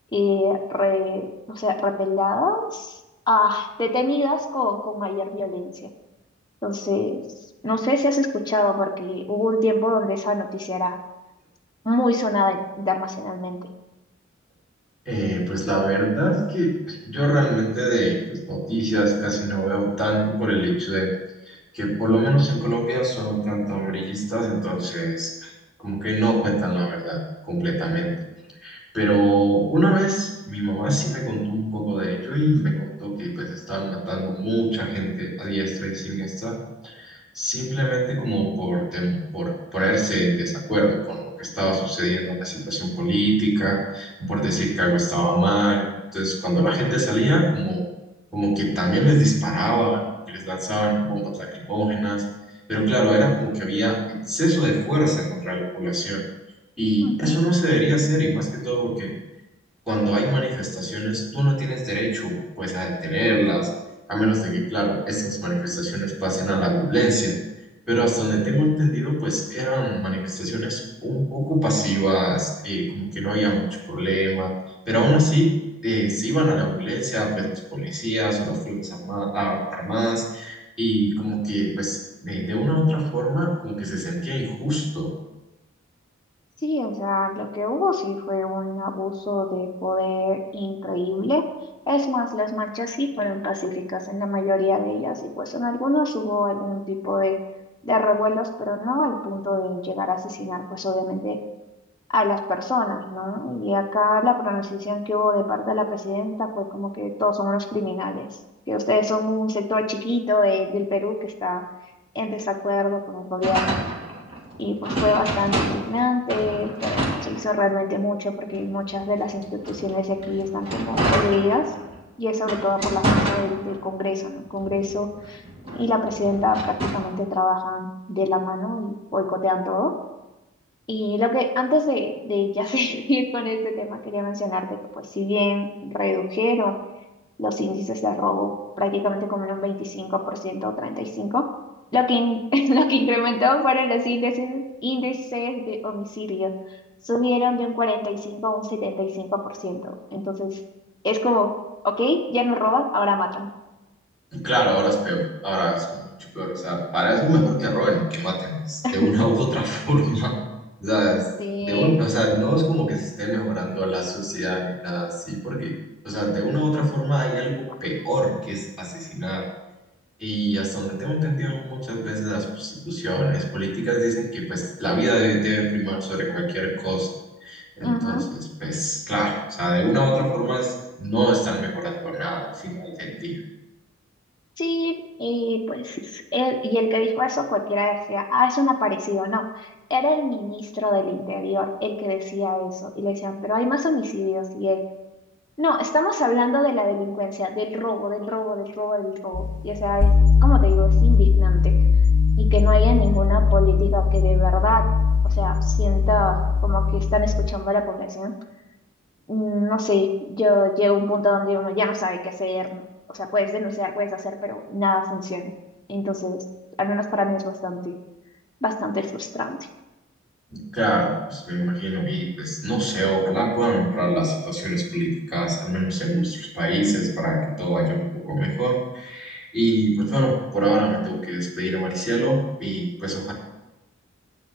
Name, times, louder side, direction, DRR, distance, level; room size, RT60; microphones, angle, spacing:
voice 1, 0.1-2.9 3.3-5.7 6.6-7.2 7.6-11.0 11.8-13.6 57.0-57.4 86.6-91.4 91.9-97.4 97.8-101.4 102.1-108.3 108.7-111.6 112.1-113.8 114.6-121.7 122.2-125.4 125.7-129.9 130.9-134.8 135.2-136.8 137.4-141.5 141.9-146.5 147.1-150.6 151.0-151.5 151.8-153.5 158.8-159.3 161.4-161.9 177.8-178.3 184.6-194.8 195.6-200.1 200.4-201.7 202.4-204.8 205.2-208.3 209.3-212.8 213.1-215.5 215.9-216.4 216.8-217.9 218.6-219.6, left 2 dB, 20° left, 2 dB, 1.0 m, -24 dB
voice 2, 15.1-21.1 21.5-25.5 25.8-27.2 27.5-28.1 28.6-36.5 36.8-47.8 48.3-52.2 52.7-56.2 56.8-59.1 59.9-63.7 64.1-67.3 67.9-74.5 74.9-75.5 75.8-85.1 154.3-160.3 160.8-161.2 161.7-165.7 166.0-169.5 170.2-177.1 177.4-183.4 220.5-233.3, right 1 dB, ahead, -6 dB, 4.3 m, -23 dB
sound 1, 113.4-116.0 116.3-117.9 118.5-121.9 122.4-124.0 124.4-127.1, right 1 dB, 30° right, 2.1 m, -27 dB
sound 2, 199.3-207.5, left 5 dB, 40° left, 0.4 m, -18 dB
8.7 x 7.6 x 8.2 m, 1.0 s
head